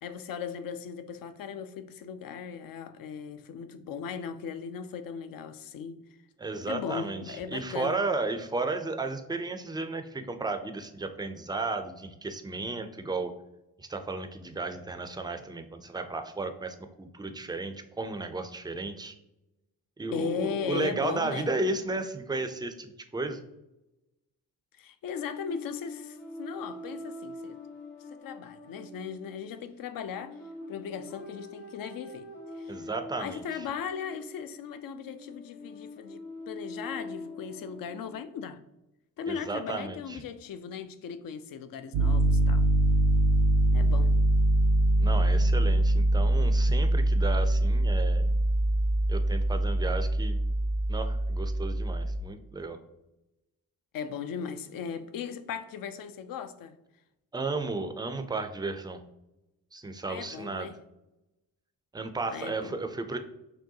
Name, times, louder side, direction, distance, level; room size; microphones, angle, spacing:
voice 1, 0.0-6.0 6.7-8.0 20.1-21.5 24.8-27.6 28.1-30.4 30.7-32.3 32.6-32.8 33.2-38.6 39.2-42.7 43.7-44.1 53.9-56.7 60.1-60.8 62.3-62.8, left 7 dB, 50° left, 0.5 m, -38 dB
voice 2, 6.4-13.3 13.8-19.1 20.0-23.4 32.7-33.6 39.3-40.2 45.0-48.3 49.1-50.4 50.9-52.8 57.3-59.0 59.7-60.7 61.9-63.2, right 3 dB, 10° right, 0.5 m, -34 dB
sound 1, 25.2-38.1, left 2 dB, 90° left, 0.9 m, -44 dB
Piano, 41.9-52.2, right 1 dB, 75° right, 0.7 m, -24 dB
6.1 x 2.2 x 2.8 m
hypercardioid pair, 40°, 46 cm